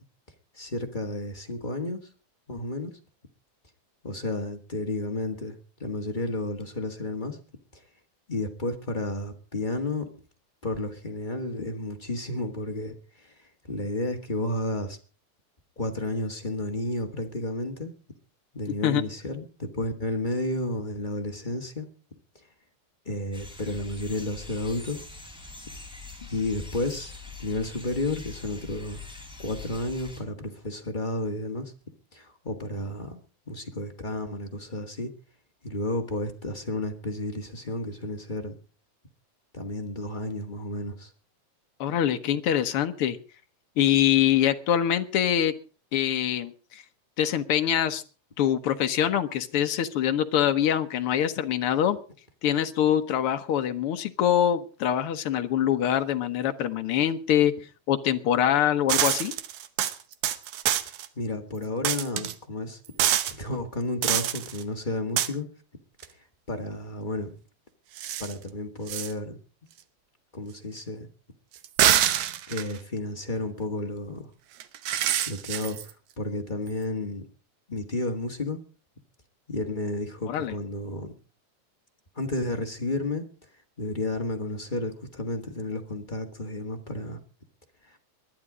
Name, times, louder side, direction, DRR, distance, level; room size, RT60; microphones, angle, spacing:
voice 1, 0.5-2.1 2.5-3.0 4.0-7.4 7.7-7.8 8.3-10.1 10.6-13.3 13.6-15.0 15.8-17.9 18.5-21.9 23.0-25.0 26.2-27.1 27.4-29.0 29.4-31.7 32.1-33.2 33.5-35.1 35.6-38.6 39.5-41.1 61.1-62.8 63.3-65.5 66.5-67.3 68.2-69.4 70.3-71.1 72.5-74.3 75.3-77.3 77.7-78.6 79.5-81.1 82.1-83.3 83.8-87.2 87.9-88.0, left 2 dB, 25° left, 4 dB, 1.2 m, -32 dB
sound 1, 23.3-30.2, left 4 dB, ahead, 3.7 m, -43 dB
voice 2, 41.8-43.2 43.8-45.5 45.9-46.8 47.2-48.0 48.4-52.0 52.4-57.5 57.9-59.3 80.3-80.5, left 10 dB, 60° left, 8 dB, 1.7 m, -24 dB
sound 2, 58.9-61.1 61.8-62.3 63.0-63.3 64.0-64.6 65.2-65.3 66.0-66.1 68.0-68.3 68.9-69.1 71.6-72.8 74.6-75.9, right 11 dB, 75° right, 2.4 m, -25 dB
20.0 x 11.5 x 5.0 m, 0.38 s
omnidirectional pair, 3.4 m